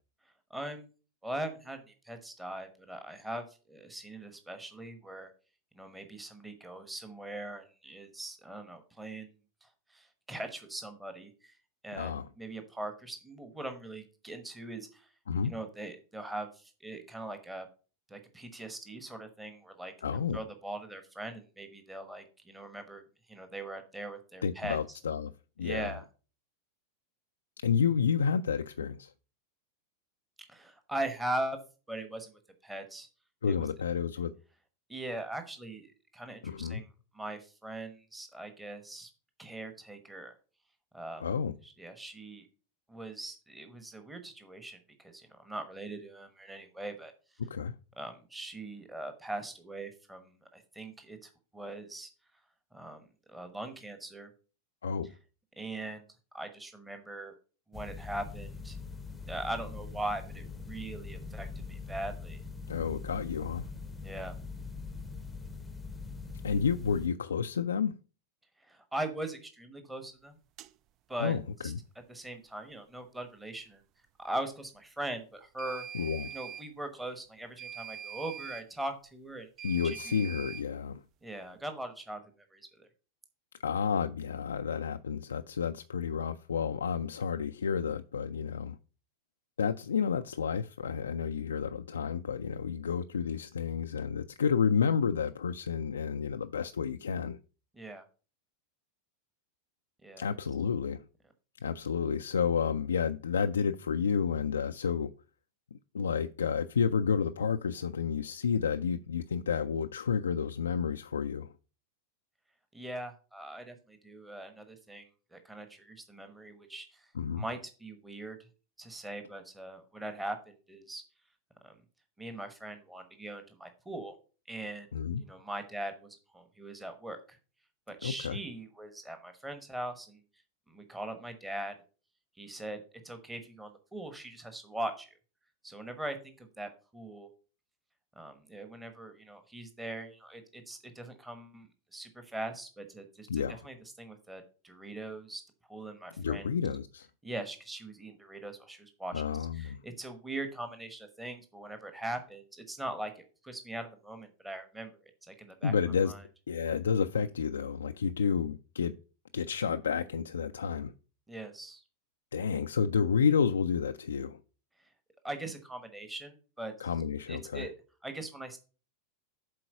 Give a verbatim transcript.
I'm well, I haven't had any pets die, but I I have uh, seen it especially where, you know, maybe somebody goes somewhere and is, I don't know, playing catch with somebody and Oh. maybe a park or s- wh- what I'm really getting to is, you Mhm. know, they they'll have it kind of like a like a P T S D sort of thing where like they'll throw Oh, the ball to their friend and maybe they'll like, you know, remember, you know, they were out there with their think pet. about stuff. Yeah. Yeah. And you you had that experience? I have, but it wasn't with a pet. It It wasn't with was a pet, it was with Yeah, actually, kind of Mhm. interesting. My friend's, I guess, caretaker. Um, Oh. sh- yeah, she was. It was a weird situation because you know I'm not related to him in any way, but Okay. um, she uh, passed away from I think it was um, uh, lung cancer, Oh. and I just remember when it happened. Uh, I don't know why, but it really affected me badly. Oh, it got you, huh? Yeah. And you were you close to them? I was extremely close to them. But Oh, okay. at the same time, you know, no blood relation, and I was close to my friend, but her, you Right. know, we were close, like, every single time I'd go over, I'd talk to her, and You would she'd be see her, yeah. yeah, I got a lot of childhood memories with her. Ah, yeah, that happens. That's that's pretty rough. Well, I'm sorry to hear that, but, you know, that's you know, that's life. I I know you hear that all the time, but, you know, you go through these things, and it's good to remember that person in, you know, the best way you can. Yeah, yeah, it was Absolutely. yeah. Absolutely. So, um, yeah, that did it for you, and, uh, so, like, uh, if you ever go to the park or something, you see that, you you think that will trigger those memories for you? Yeah, uh, I definitely do. Uh, another thing that kinda triggers the memory, which Mhm. might be weird to say, but, uh, what had happened is, um, me and my friend wanted to go into my pool, and, Mhm. you know, my dad wasn't home, he was at work. But Okay. she was at my friend's house, and we called up my dad, and he said, "It's okay if you go in the pool, she just has to watch you." So whenever I think of that pool um, yeah, whenever you know he's there, you know it it's it doesn't come super fast, but uh, just uh, Yeah. definitely this thing with the Doritos, the pool, and my friend. Doritos. Yeah, because she was eating Doritos while she was watching us. Um, It's a weird combination of things, but whenever it happens, it's not like it puts me out of the moment, but I remember it. It's like in the back but of it my does mind. yeah, it does affect you, though, like, you do get get shot back into that time. Yes, Dang, so Doritos will do that to you? I guess a combination, but Combination, it's okay. it. I guess when I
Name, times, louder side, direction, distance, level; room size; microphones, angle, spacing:
voice 1, 0.5-0.8 1.2-5.3 5.7-9.3 9.6-11.5 11.8-15.1 15.4-17.7 18.1-19.9 20.3-23.0 23.3-25.0 25.6-26.0 30.5-31.6 31.9-33.1 33.5-33.6 34.9-36.9 37.1-39.1 39.4-40.3 40.9-41.2 41.6-42.5 42.9-47.1 48.0-52.1 52.7-54.3 55.6-56.0 56.3-57.3 57.7-58.8 59.3-62.4 64.0-64.3 68.6-70.4 71.1-71.4 71.6-71.7 72.1-73.8 74.2-75.8 76.3-79.5 79.8-80.1 81.2-82.2 82.5-82.9 97.7-98.0 100.0-100.3 112.7-117.1 117.4-118.4 118.8-121.0 121.6-121.7 122.2-124.2 124.5-124.9 125.2-127.4 127.9-130.2 130.7-131.7 132.4-135.1 135.6-137.3 138.2-145.4 145.7-146.5 147.2-154.9 155.3-155.7 156.0-156.2 161.3-161.8 165.2-166.9 167.3-167.7 168.0-168.6, right 1 dB, 10° right, 1.1 m, -41 dB
voice 2, 12.0-12.3 15.3-15.5 20.0-20.4 24.4-25.3 25.6-25.9 27.6-29.1 33.4-34.3 36.4-36.8 41.2-41.6 47.4-47.8 54.8-55.1 62.7-63.7 66.4-67.9 71.2-71.8 75.9-76.3 79.6-81.0 83.6-88.8 89.6-97.4 100.2-101.0 101.6-105.1 105.7-111.5 117.1-117.4 124.9-125.3 128.0-128.4 143.3-143.6 146.2-147.1 149.1-149.8 155.6-156.1 156.5-158.9 159.3-160.9 162.3-164.4 166.8-167.7, left 6 dB, 70° left, 0.3 m, -30 dB
sound 1, 57.7-67.1, left 4 dB, 10° left, 0.8 m, -42 dB
sound 2, 70.6-70.7 75.6-76.7 77.6-78.7 79.6-80.7, right 9 dB, 35° right, 0.4 m, -43 dB
7.7 x 4.5 x 5.4 m
figure-of-eight pair, 90°, 0 cm